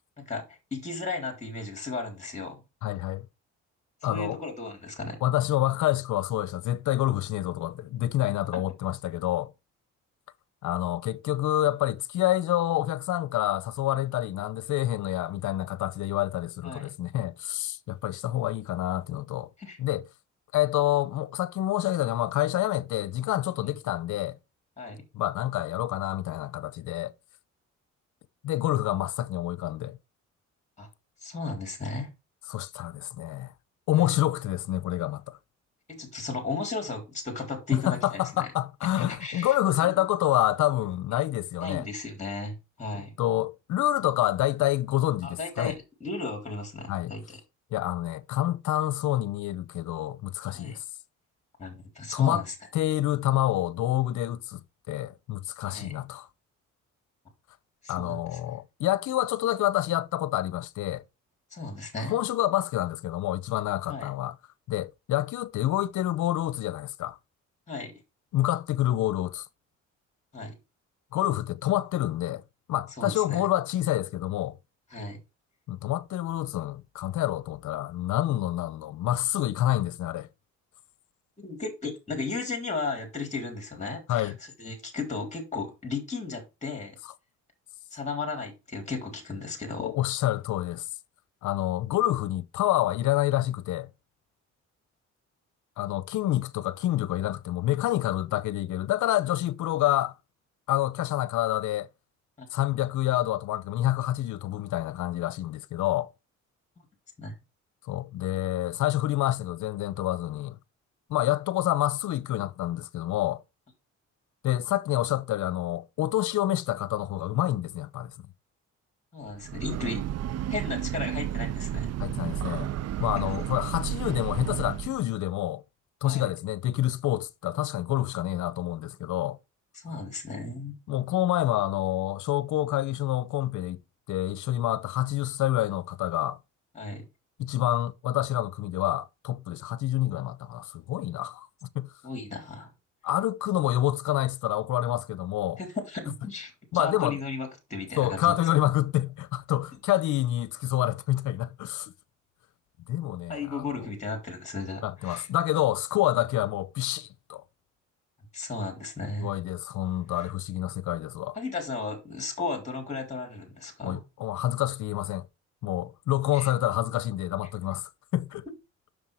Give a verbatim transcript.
なんか、生きづらいなっていうイメージがすごいあるんですよ。はいはい。そういうとこあの、ろどうなんですかね。私も若かりし頃はそうでした。絶対ゴルフしねえぞとかって、できないなとか思ってましたけど、あの、結局、やっぱり付き合い上お客さんから誘われたり、なんでせえへんのや、みたいな形で言われたりするとはい。ですね、やっぱりした方がいいかなっていうのと、で、えっと、もさっき申し上げたように、まあ会社辞めて時間ちょっとできたんで、はい。まあなんかやろうかな、みたいな形で、で、ゴルフが真っ先に思い浮かんで、あ、そうなんですね。そしたらですね、面はい。白くてですね、これがまた。え、ちょっとその面白さをちょっと語っていただきたいですね。ゴルフされたことは多分ないですよね。ないんですよね。はい。と、ルールとかは大体ご存知あ、ですかね。大体、ルールはわかりますね。はい。い大体。や、あのね、簡単そうに見えるけど、難しいはい。です。あ止まっそうなんですね。ている球を道具で打つって難はい。しいなと。あそうなんですね。のー野球はちょっとだけ私やったことありまして、そうなんですね。本職はバスケなんですけども、一番長かっはい。たのは。で、野球って動いてるボールを打つじゃないですか。はい。向かってくるボールを打つ。はい。ゴルフって止まってるんで、まあ、そう多少ボールですね。は小さいですけども、はい。止まってるボールを打つの簡単やろうと思ったら、なんのなんの、まっすぐ行かないんですね、あれ。結構、なんか友人にはやってる人いるんですよね。はい。それで聞くと結構力んじゃって定まらないっていう結構聞くんですけど。おおっしゃる通りです。あの、ゴルフにパワーはいらないらしくて、あの、筋肉とか筋力はいらなくてもメカニカルだけでいける。だから女子プロが、あの、華奢な体であ、さんびゃくヤードは飛ばなくてもにひゃくはちじゅう飛ぶみたいな感じらしいんですけど、そうですね。そう。で、最初振り回したけど全然飛ばずに、まあ、やっとこさ、まっすぐ行くようになったんですけども、で、さっきね、おっしゃったように、あの、お年を召した方の方が上手いんですね、やっぱですね。そうなんですね。リップに変な力が入ってないんですね。入ってないですね。まあ、あの、これはちじゅうでも、下手すらきゅうじゅうでも、はい。年がですね、できるスポーツって言ったら確かにゴルフしかねえなと思うんですけど、そうなんですね。もうこの前もあの、商工会議所のコンペで行って一緒に回ったはちじゅっさいぐらいの方が、はい。一番私らの組ではトップでした。はちじゅうにぐらい回ったかな。すごいな。多いな。歩くのも予防つかないって言ったら怒られますけども、まあカートにでも、乗りまくってみたいなそう、カートに乗感じです。りまくって、あと、キャディーに付き添われてみたいな。でもね、介護ゴルフあの、みたいになってるんですね、じゃあ。なってます。だけど、スコアだけはもうビシッと。そうなんですね。すごいです。本当あれ不思議な世界ですわ。萩田さんはスコアどのくらい取られるんですか？もう、もう恥ずかしくて言えません。もう、録音されたら恥ずかしいんで黙っておきます。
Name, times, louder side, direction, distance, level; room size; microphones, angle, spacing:
voice 1, 0.2-2.6 4.0-5.2 8.5-8.6 16.6-16.8 19.6-19.8 24.8-25.0 30.8-30.9 31.2-32.1 33.9-34.1 35.9-38.5 38.9-39.5 39.8-40.0 41.1-41.2 41.6-43.1 45.2-45.7 46.0-47.4 50.5-50.8 51.6-52.5 55.6-56.0 57.8-58.4 61.5-62.2 63.9-64.1 67.7-67.9 70.3-70.6 73.0-73.4 74.9-75.2 81.4-87.0 87.9-89.9 102.4-102.5 107.2-107.3 119.1-120.0 120.5-121.9 123.1-123.2 126.0-126.3 129.7-130.7 136.7-137.1 142.0-142.7 145.6-148.4 153.3-155.3 158.3-159.3 160.1-160.3 161.3-164.0 166.3-166.5, left 3 dB, 25° left, 3.7 m, -35 dB
voice 2, 2.8-3.3 4.0-4.4 5.2-9.5 10.6-19.5 19.8-20.0 20.5-24.4 25.1-27.1 28.4-30.0 32.5-33.5 33.9-35.4 37.7-41.9 42.9-45.7 46.9-47.1 47.7-50.8 52.1-52.4 52.7-54.6 54.9-56.3 57.9-61.0 62.1-64.4 64.7-67.2 68.3-69.5 71.1-72.4 72.7-74.6 75.7-80.3 84.1-84.4 89.8-90.9 91.4-93.9 95.8-100.1 100.7-101.9 102.5-106.1 107.9-110.6 111.1-113.4 114.4-118.1 122.0-122.7 123.0-125.6 126.0-129.4 130.9-133.8 134.1-136.4 137.4-141.9 143.0-145.6 146.7-147.2 148.0-151.9 152.9-153.7 154.8-157.4 159.2-161.4 163.8-165.3 165.6-168.4, left 14 dB, 75° left, 0.8 m, -27 dB
Breathing / Train, 119.3-125.1, right 11 dB, 55° right, 0.6 m, -32 dB
7.2 x 6.6 x 4.9 m
cardioid pair, 90°, 30 cm